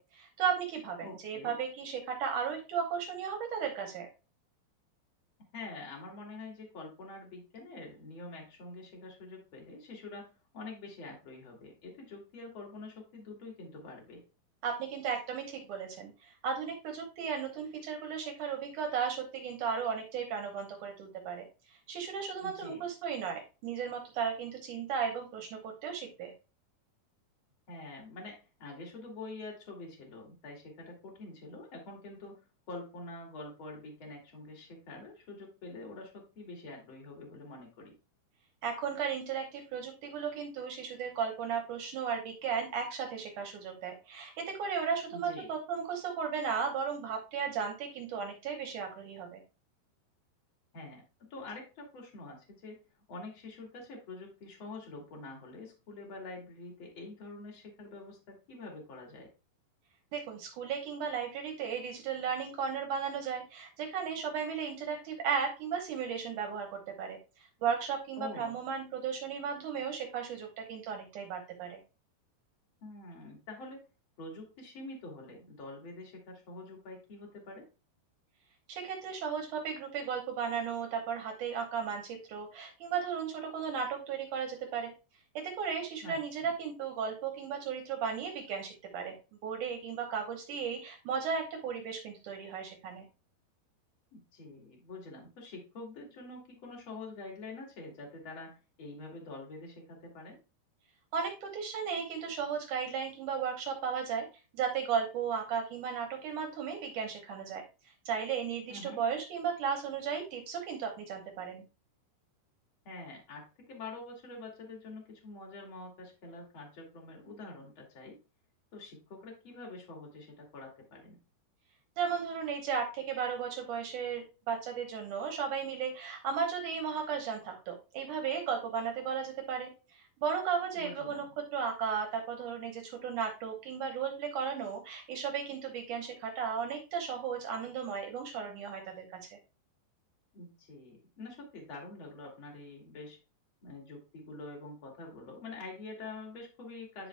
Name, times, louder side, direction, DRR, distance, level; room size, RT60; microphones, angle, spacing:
voice 1, 0.0-4.1 14.6-26.3 38.6-49.4 60.1-71.8 78.7-84.9 85.4-89.2 89.4-93.1 101.1-104.3 104.5-107.6 108.1-111.6 122.0-139.4, right 6 dB, 70° right, 3 dB, 2.0 m, -35 dB
voice 2, 1.0-1.6 5.5-14.2 22.4-22.8 27.7-32.4 32.7-38.0 45.1-45.5 50.7-51.0 51.3-52.8 53.1-59.3 68.2-68.6 72.8-73.8 74.2-77.6 86.0-86.5 94.1-100.4 108.7-109.0 112.8-118.2 118.7-121.2 130.7-131.3 140.3-143.2 143.6-147.1, left 2 dB, 35° left, -1 dB, 2.5 m, -46 dB
9.2 x 6.0 x 2.3 m, 0.31 s
omnidirectional pair, 4.7 m